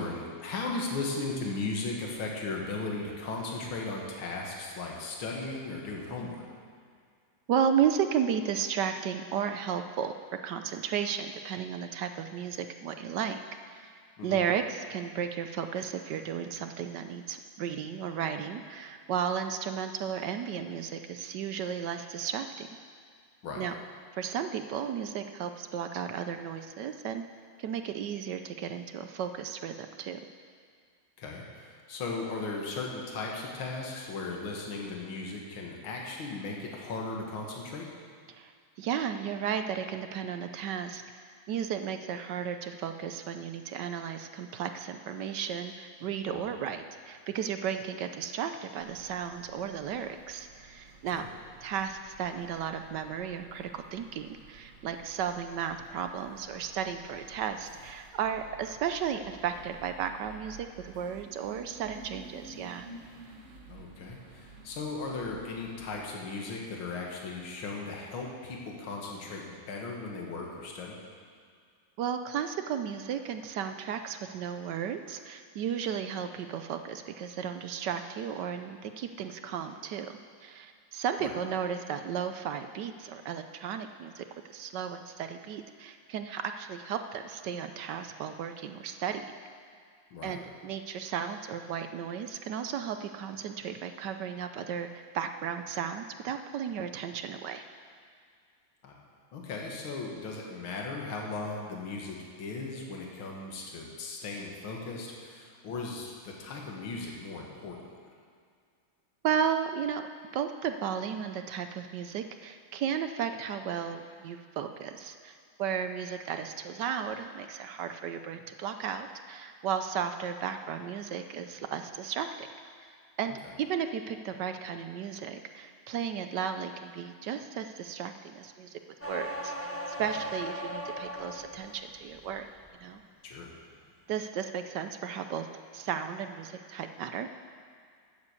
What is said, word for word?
How does listening to music affect your ability to concentrate on tasks like studying or doing homework? Well, music can be distracting or helpful for concentration, depending on the type of music and what you like. Hmm. Lyrics can break your focus if you're doing something that needs reading or writing, while instrumental or ambient music is usually less distracting. Right. Now, for some people, music helps block out other noises and can make it easier to get into a focused rhythm too. Okay. So, are there certain types of tasks where listening to music can actually make it harder to concentrate? Yeah, you're right that it can depend on the task. Music makes it harder to focus when you need to analyze complex information, read or write, because your brain can get distracted by the sounds or the lyrics. Now, Okay. tasks that need a lot of memory or critical thinking, like solving math problems or studying for a test, are especially affected by background music with words or sudden changes. Yeah. Okay. So, are there any types of music that are actually shown to help people concentrate better when they work or study? Well, classical music and soundtracks with no words usually help people focus because they don't distract you or and they keep things calm too. Some people Right. notice that lo-fi beats or electronic music with a slow and steady beat can h- actually help them stay on task while working or studying. Right. And nature sounds or white noise can also help you concentrate by covering up other background sounds without pulling your attention away. Ah, okay, so does it matter how loud the music is when it comes to staying focused, or is the type of music more important? Well, you know, both the volume and the type of music can affect how well you focus. Where music that is too loud makes it hard for your brain to block out, while softer background music is less distracting. And Okay. even if you pick the right kind of music, playing it loudly can be just as distracting as music with words, especially if you need to pay close attention to your work, you know? Sure. Does this make sense for how both sound and music type matter?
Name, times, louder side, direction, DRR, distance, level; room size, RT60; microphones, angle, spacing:
voice 1, 0.0-6.4 14.2-14.4 23.4-23.6 31.2-37.9 46.3-46.5 51.1-51.3 63.7-71.0 81.2-81.3 90.1-90.4 98.8-99.0 99.3-107.9 133.2-133.5, left 3 dB, 80° left, -1 dB, 2.3 m, -37 dB
voice 2, 7.5-10.1 10.4-13.4 13.7-13.9 14.2-22.7 23.6-23.7 24.1-27.2 27.6-30.2 38.3-38.5 38.8-41.0 41.5-51.2 51.6-62.9 72.0-89.2 90.2-97.6 109.2-110.1 110.3-122.5 123.2-128.7 129.1-132.5 132.8-133.0 134.1-135.5 135.7-137.3, right 8 dB, 70° right, 8 dB, 1.1 m, -34 dB
sound 1, 48.8-65.9, right 2 dB, 45° right, 1.3 m, -52 dB
sound 2, 129.0-131.7 132.1-132.7, equal, 10° left, 0.7 m, -37 dB
13.0 x 7.5 x 8.2 m, 2.1 s
omnidirectional pair, 2.2 m